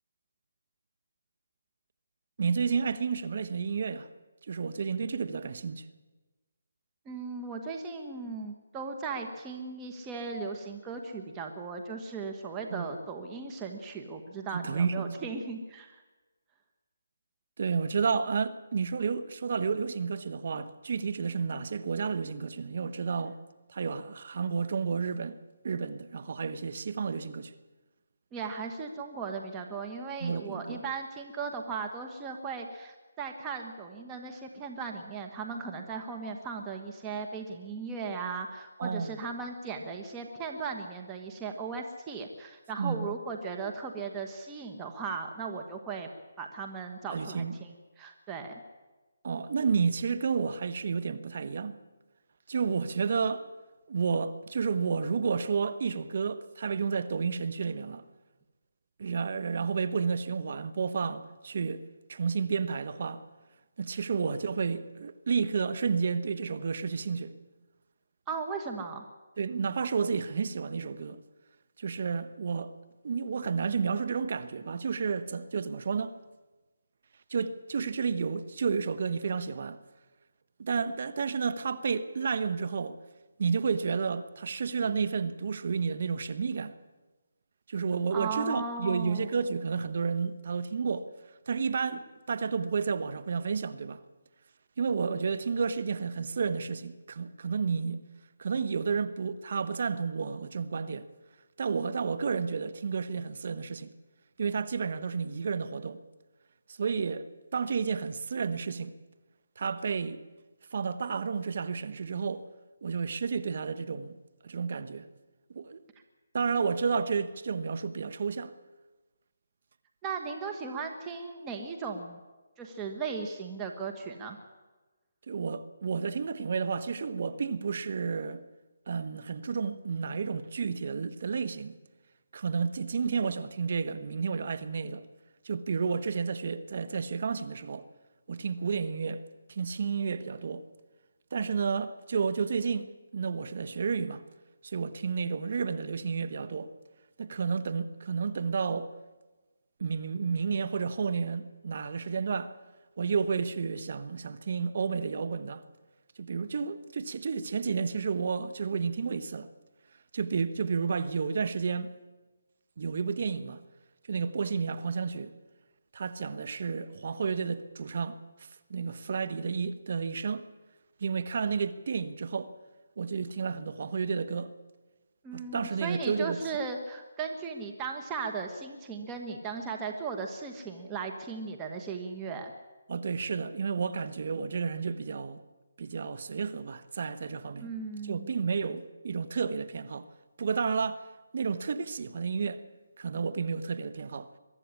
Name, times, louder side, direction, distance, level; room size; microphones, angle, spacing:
voice 1, 2.4-4.1 4.5-5.8 12.7-12.9 14.5-15.2 17.6-23.4 23.7-25.4 25.6-27.5 30.2-30.8 38.8-39.2 42.8-43.1 47.1-47.6 49.2-51.8 52.5-53.4 53.9-58.0 59.0-61.8 62.1-63.2 63.8-67.3 69.4-71.2 71.8-72.7 73.0-76.1 77.3-79.8 80.6-83.0 83.4-86.8 87.7-91.1 91.5-94.0 94.8-98.0 98.4-101.0 101.6-103.9 104.4-106.0 106.8-107.3 107.5-108.9 109.6-110.2 110.7-112.4 112.8-114.2 114.4-115.1 115.5-115.8 116.3-118.5 125.3-128.4 128.9-131.7 132.3-135.0 135.4-137.8 138.3-139.2 139.5-140.6 141.3-144.2 144.6-146.7 147.2-148.9 149.8-152.5 153.0-155.6 156.2-159.5 160.1-161.9 162.8-163.6 164.1-165.3 165.9-168.2 168.7-170.5 171.0-172.5 173.0-174.5 175.3-176.4 182.9-185.4 185.8-187.7 188.0-190.1 190.4-191.0 191.3-192.6 193.0-194.3, right 5 dB, 55° right, 1.4 m, -31 dB
voice 2, 7.0-16.0 28.3-46.1 46.4-48.5 68.3-69.1 88.1-89.3 120.0-122.2 122.6-124.4 175.2-182.5 187.6-188.3, right 5 dB, 15° right, 1.6 m, -37 dB
23.0 x 13.0 x 9.8 m
figure-of-eight pair, 160°, 0 cm